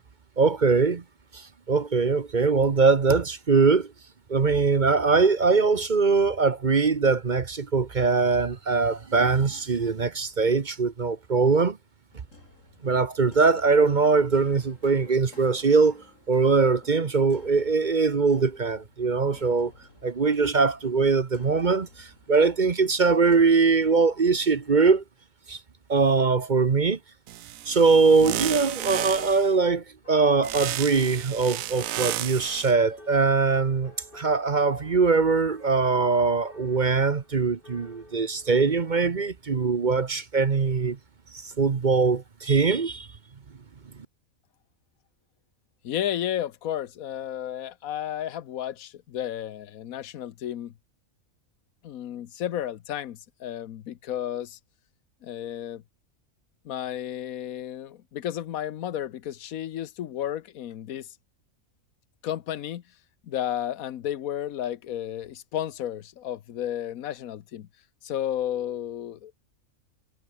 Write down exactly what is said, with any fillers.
Okay, okay, okay. Well, that that's good. I mean, I I I also agree that Mexico can advance to the next stage with no problem. But after that, I don't know if they're going to play against Brazil or other teams. So it, it, it will depend, you know. So like we just have to wait at the moment. But I think it's a very well easy group uh, for me. So yeah, I, I I like uh, agree of, of what you said. Um, ha, have you ever uh, went to, to the stadium maybe to watch any football team? Yeah, yeah, of course. Uh, I have watched the national team mm, several times um, because uh, my because of my mother, because she used to work in this company that, and they were like uh, sponsors of the national team. So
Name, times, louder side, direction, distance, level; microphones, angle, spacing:
voice 1, 0.4-1.0 1.3-3.9 4.3-11.8 12.8-19.7 20.0-25.0 25.5-25.6 25.9-27.0 27.6-41.0 41.3-43.1, right 4 dB, 40° right, 1.0 m, -22 dB
sound 1, 12.1-25.0, left 2 dB, 65° left, 5.1 m, -53 dB
sound 2, 27.3-29.5 30.4-32.7, right 13 dB, 75° right, 1.0 m, -33 dB
sound 3, 30.0-39.2, left 1 dB, 40° left, 8.1 m, -52 dB
voice 2, 45.8-50.7 51.8-54.6 55.2-55.8 56.6-61.1 62.2-62.8 63.2-67.7 68.0-69.4, left 11 dB, 85° left, 1.3 m, -32 dB
omnidirectional pair, 1.4 m